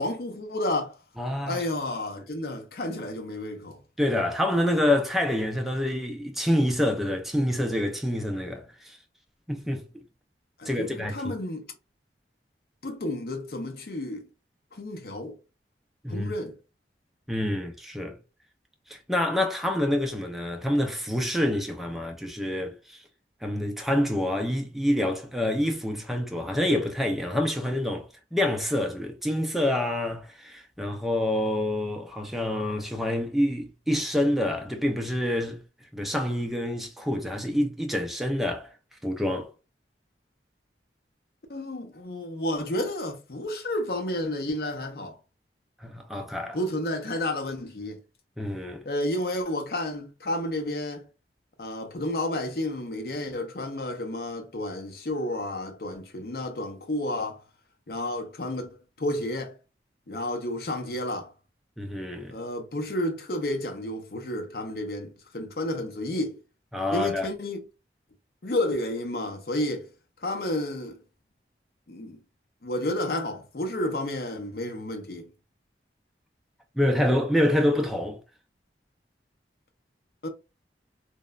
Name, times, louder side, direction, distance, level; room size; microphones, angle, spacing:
voice 1, 0.0-1.0 1.4-3.8 10.6-11.7 12.8-14.3 14.7-15.4 16.1-16.6 41.5-45.2 46.5-48.0 48.8-51.1 51.6-57.4 57.9-59.6 60.1-61.3 62.3-66.4 66.9-67.7 68.4-69.9 70.2-71.0 71.9-72.2 72.6-75.3 80.2-80.3, left 1 dB, 55° left, 0.5 m, -31 dB
voice 2, 1.2-1.6 4.0-9.0 9.5-9.8 10.7-11.3 16.0-16.3 17.3-18.2 18.9-23.0 23.4-35.6 35.9-38.7 39.0-39.5 45.8-46.6 48.4-48.8 61.8-62.3 66.7-67.3 76.8-78.2, left 1 dB, ahead, 0.3 m, -27 dB
2.9 x 2.1 x 2.2 m
head